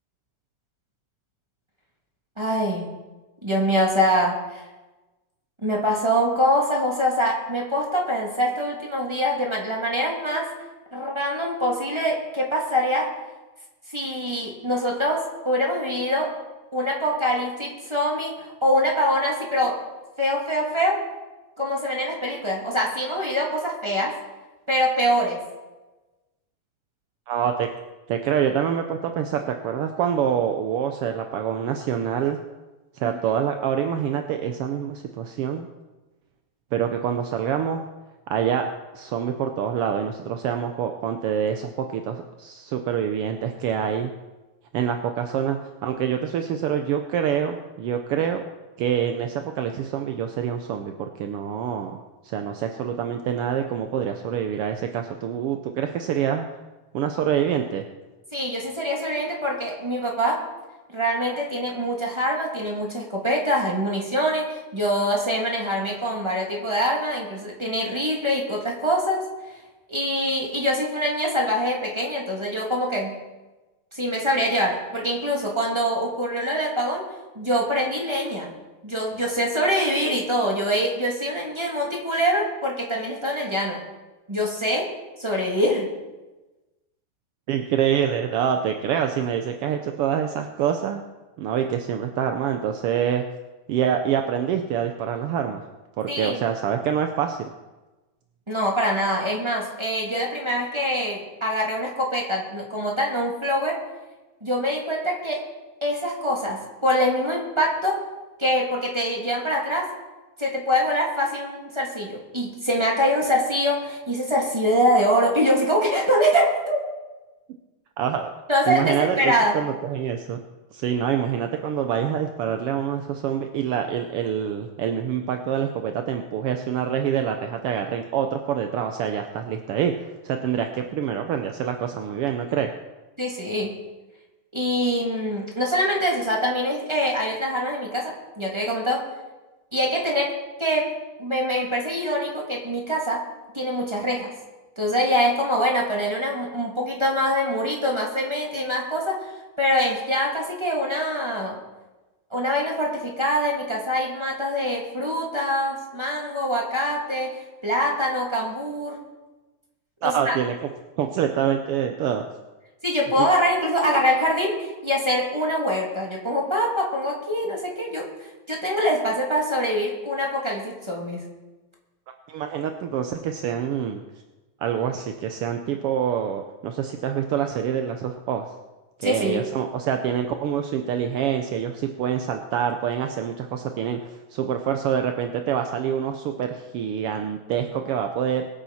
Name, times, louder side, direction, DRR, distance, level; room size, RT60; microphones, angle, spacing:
voice 1, 2.4-2.9 3.4-4.6 5.6-10.5 10.9-13.1 13.9-16.3 16.7-19.8 20.2-21.0 21.6-24.2 24.7-25.4 33.0-33.2 58.3-60.4 60.9-69.2 69.9-73.2 73.9-77.0 77.3-78.5 78.8-83.8 84.3-84.9 85.2-85.9 96.1-96.4 98.5-103.8 104.4-105.4 105.8-108.0 108.4-109.9 110.4-116.8 118.5-119.5 133.2-133.8 134.5-139.1 139.7-140.3 140.6-140.9 141.2-143.2 143.5-144.3 144.8-149.3 149.6-151.6 152.3-159.0 160.0-160.3 162.8-168.1 168.5-171.2 179.0-179.4, equal, 10° right, -2 dB, 2.2 m, -24 dB
voice 2, 27.3-27.7 28.1-32.4 32.9-35.7 36.7-37.8 38.3-38.7 38.9-44.1 44.7-48.5 48.8-56.5 56.9-57.8 87.5-91.0 91.4-93.2 93.7-95.6 96.0-97.5 118.0-118.3 118.7-120.4 120.7-132.7 160.0-160.7 161.0-162.2 163.2-163.3 172.3-174.0 174.6-178.5 179.0-188.4, right 9 dB, 75° right, 5 dB, 1.4 m, -26 dB
23.0 x 8.7 x 4.2 m, 1.1 s
omnidirectional pair, 3.3 m